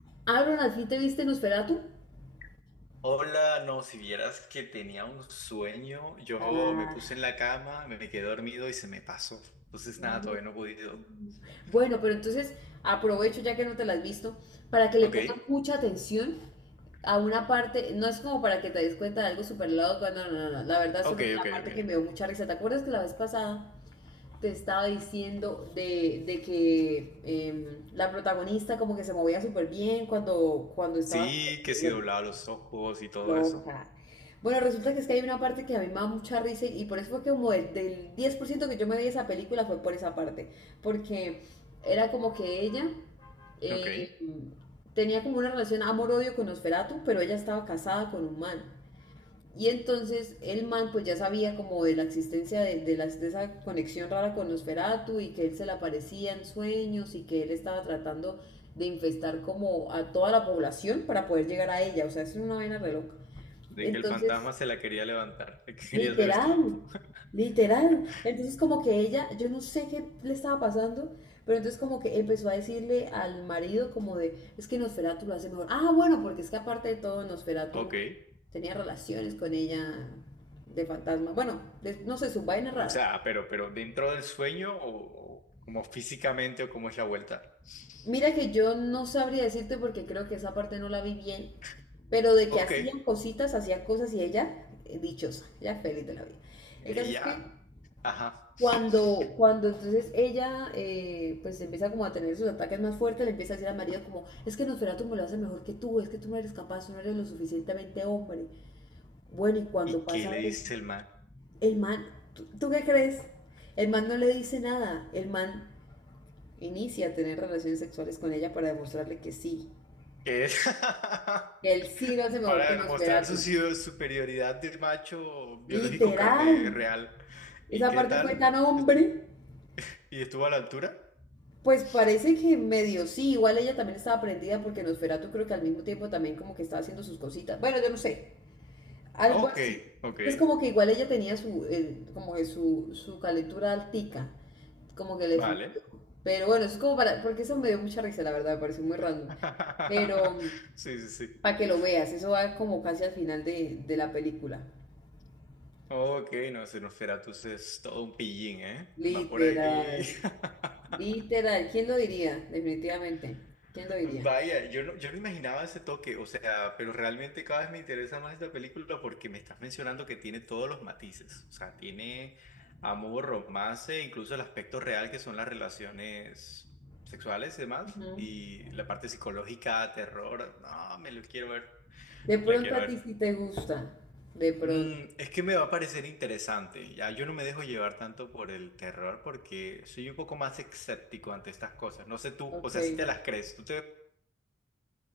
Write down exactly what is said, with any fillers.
Aaron, ¿a ti te viste Nosferatu? Hola, no, si vieras que tenía un sueño, yo me puse en Ah, la cama, me quedé dormido y se me pasó. Entonces nada, no. todavía no he podido. Bueno, pero entonces aprovecho ya que no te la has visto para que le Ok, pongas mucha atención a una parte, no es como para que te des cuenta de algo súper loco, no, no, no, no, la verdad ok, solo es ok, una ok. parte que me dio mucha risa. ¿Te acuerdas que la vez pasada te estaba diciendo de, de que em, la protagonista como que se movía súper bien cuando, cuando estaba... Sí, que si doblaba los ojos y todo eso. Loca. Bueno, resulta que es que hay una parte que a mí me da mucha risa y por eso fue que como del, del diez por ciento que yo me vi esa película fue por esa parte, porque era como que ella Ok, eh, tenía como una relación amor-odio con Nosferatu, pero ella estaba casada con un man. Y entonces el man pues ya sabía como de la existencia de, de, las- de esa conexión rara con Nosferatu y que él se le aparecía en sueños y que él estaba tratando de infestar como a toda la población para poder llegar a ella, o sea, es una vaina re loca. de que el Entonces, fantasma se la quería levantar, que quería ser esclavo. literal, literal. Entonces como que ella, yo no sé qué le estaba pasando, pero entonces como que empezó a decirle al marido como de, es que Nosferatu lo hace mejor. Ah, bueno, porque es que aparte de todo, Nosferatu Ok. tenía relaciones con ella de fantasma. Bueno, de- no sé, sus vainas O raras. sea, pero, pero dentro del sueño o, o como físicamente o cómo es la vuelta. Mira que yo no sabría decirte porque creo que esa parte no la vi bien, pero de que Ok, hacían cositas, hacían cosas y ella, eh, dichosa, ella feliz de la vida. El caso y es que ya. Ajá. Cuando, cuando entonces ella eh, pues empieza como a tener sus ataques más fuertes, le empieza a decir al marido como, es que Nosferatu me lo hace mejor que tú, es que tú no eres capaz, tú no eres lo suficientemente hombre. Bueno, y cuando ¿Y qué pasa le eso, dice el man? el man, ¿tú, tú qué crees? El man no le dice nada, el man inicia a tener relaciones sexuales con ella para demostrarle que sí, Que es que él sí lo hace mejor que para demostrar su Nosferatu. sido- superioridad de macho biológico ca- eh, Literal, real. ¿Y esa qué parte fue tal? tan hombre. ¿Y estuvo a la altura? Pues parece que medio sí, igual ella también estaba prendida porque Nosferatu creo que al mismo tiempo también como que estaba haciendo sus cositas. Bueno, yo no sé, algo Ok, así. ok. Es como que igual ella tenía su, eh, como que su, su calentura altica, como que le Vale. fluyó. Pero bueno, eso es como para, porque eso me dio mucha risa, la verdad, me pareció muy random. Pero Sí, sí, sí. para que lo veas, eso va como casi al final de, de la película. Ok, no sé, Nosferatus es todo un pillín, ¿eh? Va por aquí. Literal, literal, ¿quién lo diría? Definitivamente, ¿quién lo diría? Vaya, yo no, yo no imaginaba ese toque, o sea, pero realmente cada vez me interesa más esta película porque me estás mencionando que tiene todos los matices, o sea, tiene amor, romance, incluso el aspecto real que son las relaciones sexuales y demás, Ujú. y la parte psicológica, terror, no, me lo quiero ver, De me la pronto quiero a ti ver. sí te gusta, de pronto. Mm, es que me va a parecer interesante. Ya yo no me dejo llevar tanto por el terror porque soy un poco más escéptico ante estas cosas. No sé tú, o Ok. sea, si te las crees, tú te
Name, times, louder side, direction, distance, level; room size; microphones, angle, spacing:
voice 1, 0.3-1.9 6.4-7.0 10.0-10.4 10.9-16.5 17.0-23.7 24.0-31.3 31.7-32.0 33.2-44.5 45.0-48.7 49.0-49.1 49.5-63.5 63.8-64.3 65.9-66.8 67.3-77.9 78.5-80.2 80.7-83.0 88.0-91.5 92.1-97.4 98.6-108.5 109.3-110.6 111.6-113.3 113.6-115.7 116.6-119.7 121.6-123.4 125.7-126.8 127.7-129.2 131.6-138.3 138.8-139.6 140.2-144.7 145.0-145.6 146.2-149.4 149.9-150.5 151.4-154.7 159.0-160.1 161.0-163.4 163.7-164.3 178.0-178.3 178.6-178.8 182.2-184.0 184.3-184.9 192.5-193.0, left 2 dB, 25° left, 0.8 m, -30 dB
voice 2, 3.0-11.0 11.7-11.8 15.0-15.3 21.0-21.8 31.1-33.6 43.7-44.1 63.7-66.6 67.1-67.2 68.1-68.2 77.7-78.2 82.7-85.4 85.7-88.1 91.6-91.8 92.5-92.8 96.8-97.4 98.0-98.7 99.0-99.1 109.9-111.1 120.2-121.5 122.0-122.1 122.5-128.3 129.8-131.0 139.3-139.8 140.0-140.4 145.3-145.7 149.0-151.3 155.9-161.0 163.7-176.6 177.1-182.9 184.6-193.8, left 3 dB, 45° left, 1.5 m, -35 dB
19.0 x 15.0 x 9.6 m
head